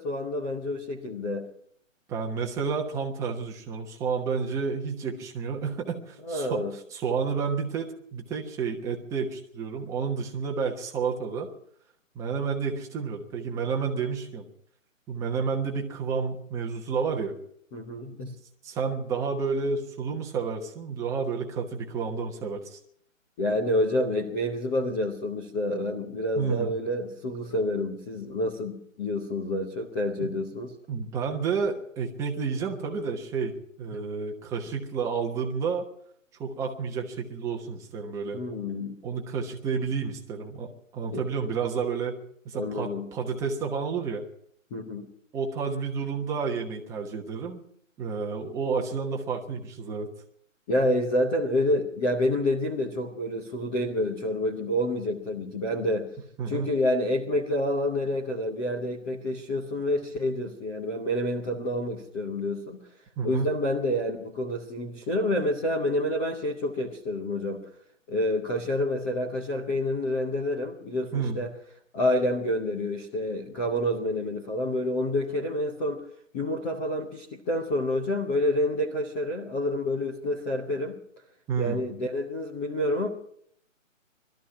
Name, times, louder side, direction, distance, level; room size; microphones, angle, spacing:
voice 1, 0.0-1.5 6.2-6.7 17.7-18.3 23.4-30.7 38.3-39.0 41.1-41.2 42.5-43.1 44.7-45.1 50.7-56.1 56.5-62.8 63.2-67.7 68.1-71.5 71.9-76.0 76.3-81.0 81.6-83.1, left 1 dB, 10° left, 0.7 m, -28 dB
voice 2, 2.1-11.5 12.1-14.4 15.1-17.3 18.6-22.8 26.4-26.7 30.2-30.3 30.9-35.9 36.4-38.4 39.0-42.1 42.4-44.2 45.3-47.6 48.0-50.1 56.4-56.7 63.2-63.5 71.1-71.4 81.5-81.8, right 5 dB, 10° right, 1.1 m, -30 dB
21.5 x 13.5 x 4.7 m
hypercardioid pair, 155°, 39 cm